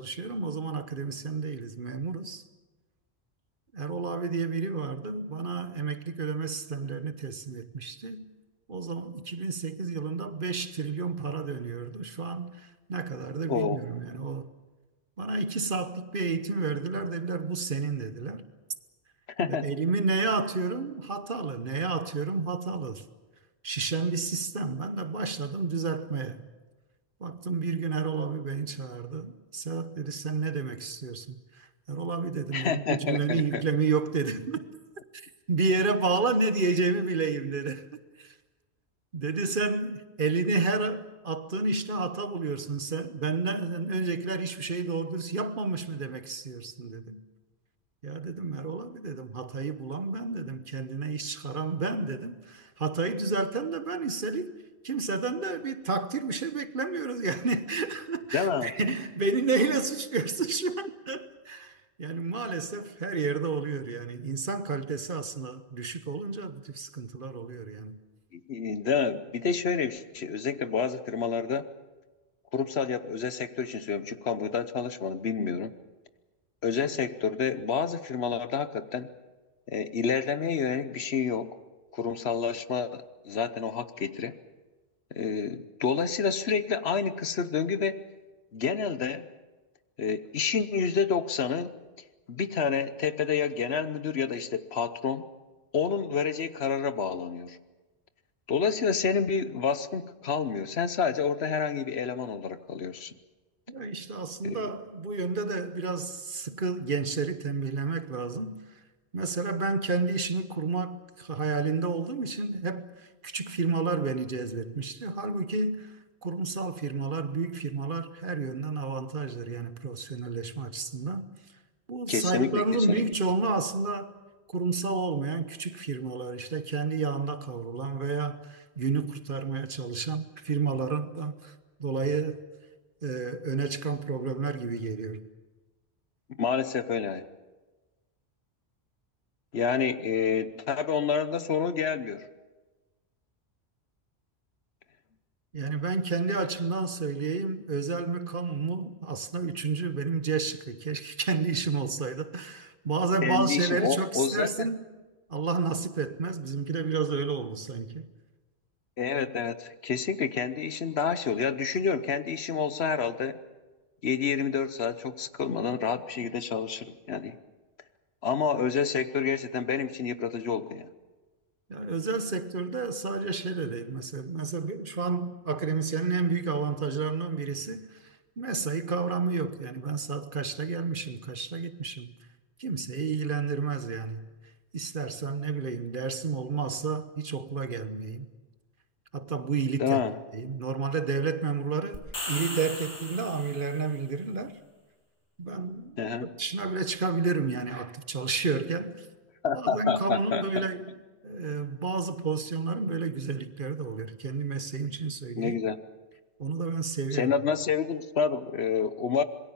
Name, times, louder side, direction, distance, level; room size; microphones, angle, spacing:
voice 1, 0.0-2.4 3.7-8.2 8.7-14.5 15.2-18.4 19.5-23.0 23.6-26.4 27.2-31.3 31.6-34.7 35.1-37.9 38.2-38.3 39.1-47.2 48.0-54.5 54.8-68.0 103.7-108.6 109.1-112.9 113.2-115.9 116.2-121.3 121.9-124.2 124.5-131.5 131.8-132.4 133.0-135.2 145.5-154.8 155.3-158.1 168.5-168.6 171.7-178.0 178.4-182.1 182.6-184.2 184.7-188.3 189.1-190.0 190.3-192.0 192.3-194.6 195.4-199.1 199.5-200.9 201.2-205.6 206.4-207.3, right 4 dB, 50° right, 1.2 m, -30 dB
voice 2, 13.5-13.8 19.4-19.7 32.5-33.6 58.3-58.7 68.3-71.7 72.5-75.7 76.6-79.1 79.7-81.5 81.9-84.3 85.1-88.0 88.5-89.2 90.0-91.7 92.3-95.2 95.7-97.6 98.5-103.1 104.4-104.7 122.1-123.0 136.4-137.2 139.5-142.3 153.2-154.7 159.0-163.4 164.0-167.4 168.2-170.9 189.8-190.2 196.0-196.3 199.4-200.7 205.4-205.8 207.1-209.2, left 6 dB, 70° left, 1.2 m, -29 dB
sound 1, 191.9-193.9, left 1 dB, 85° left, 4.8 m, -37 dB
26.0 x 22.0 x 7.2 m
omnidirectional pair, 1.1 m